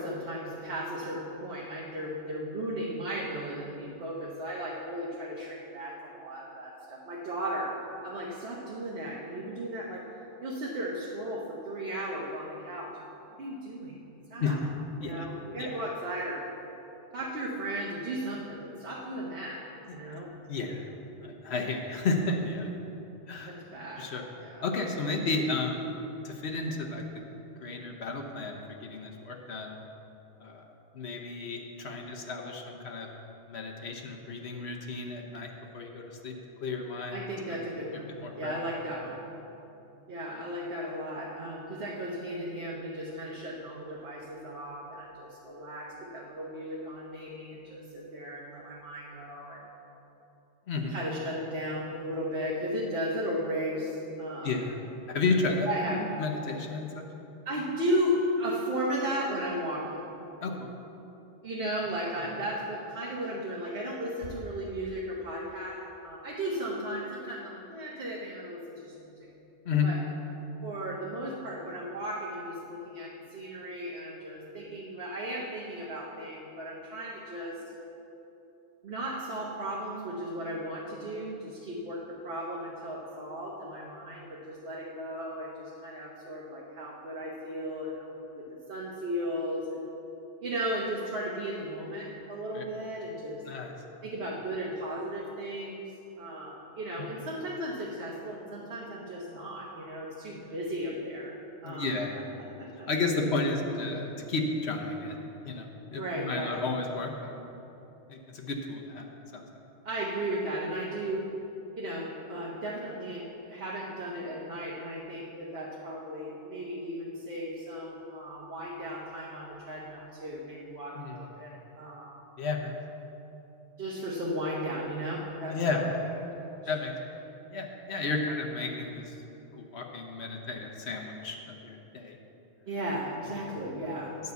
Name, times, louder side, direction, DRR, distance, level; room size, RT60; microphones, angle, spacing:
voice 1, 0.0-7.7 8.0-10.0 10.4-14.0 14.3-14.6 15.0-16.4 17.1-19.6 19.9-20.3 23.5-24.1 24.4-24.7 37.1-39.2 40.1-49.6 50.9-54.5 55.7-56.0 57.4-60.0 61.4-69.3 69.8-70.0 70.6-77.6 78.8-88.1 88.4-89.8 90.4-93.4 94.0-95.8 96.2-101.4 101.6-101.9 102.4-102.9 106.0-106.6 109.8-111.3 111.8-122.1 123.8-126.0 126.4-126.8 132.7-134.1, equal, 60° right, -4 dB, 1.3 m, -35 dB
voice 2, 20.5-20.9 21.2-22.7 23.3-23.6 24.0-24.2 24.6-25.8 26.2-27.1 27.6-29.8 30.4-30.7 30.9-33.1 33.5-36.3 36.6-37.2 38.2-38.5 50.7-51.0 54.4-54.8 55.1-57.0 60.4-60.7 69.6-69.9 92.5-92.6 93.5-93.7 97.0-97.1 101.6-102.2 102.9-105.2 105.4-107.3 108.1-109.4 120.9-121.2 122.4-122.8 125.5-125.8 126.7-126.9 127.5-129.1 129.5-132.1, left 3 dB, 65° left, 2 dB, 1.1 m, -32 dB
9.5 x 5.3 x 8.0 m, 3.0 s
omnidirectional pair, 1.2 m